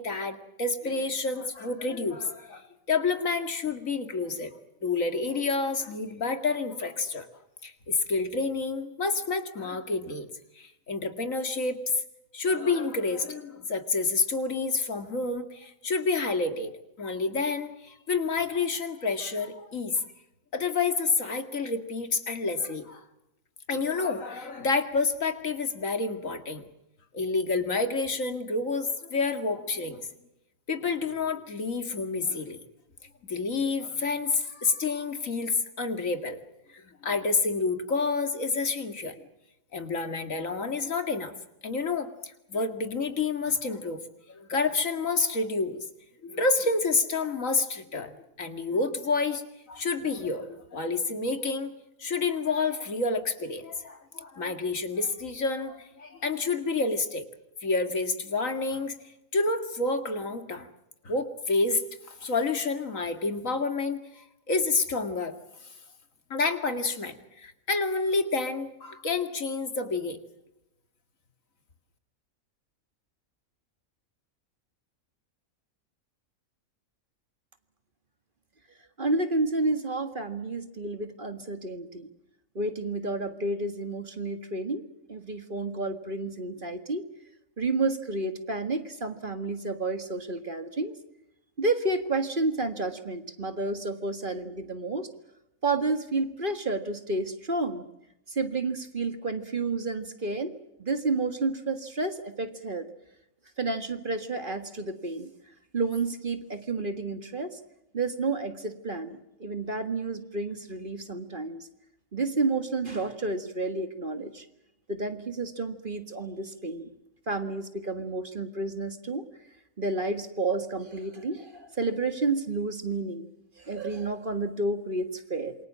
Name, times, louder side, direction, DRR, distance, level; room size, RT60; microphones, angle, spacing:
voice 1, 0.0-4.5 4.8-7.3 7.6-10.3 10.6-11.8 12.3-16.7 17.0-19.9 20.5-23.0 23.7-26.6 27.1-30.0 30.7-32.6 33.3-36.4 36.7-39.2 39.7-41.3 41.6-44.0 44.3-45.8 46.2-49.4 49.7-51.7 52.0-57.2 57.6-59.0 59.3-60.7 61.0-61.8 62.1-65.3 66.3-70.2, left 3 dB, 70° left, 8 dB, 2.5 m, -29 dB
voice 2, 79.0-82.1 82.6-87.1 87.6-90.9 91.6-95.1 95.6-97.8 98.3-102.9 103.6-105.3 105.7-107.6 107.9-111.7 112.1-114.5 114.9-116.9 117.3-119.3 119.8-123.3 123.6-125.5, right 3 dB, 40° right, 9 dB, 1.9 m, -30 dB
27.5 x 23.5 x 7.5 m, 0.87 s
omnidirectional pair, 1.5 m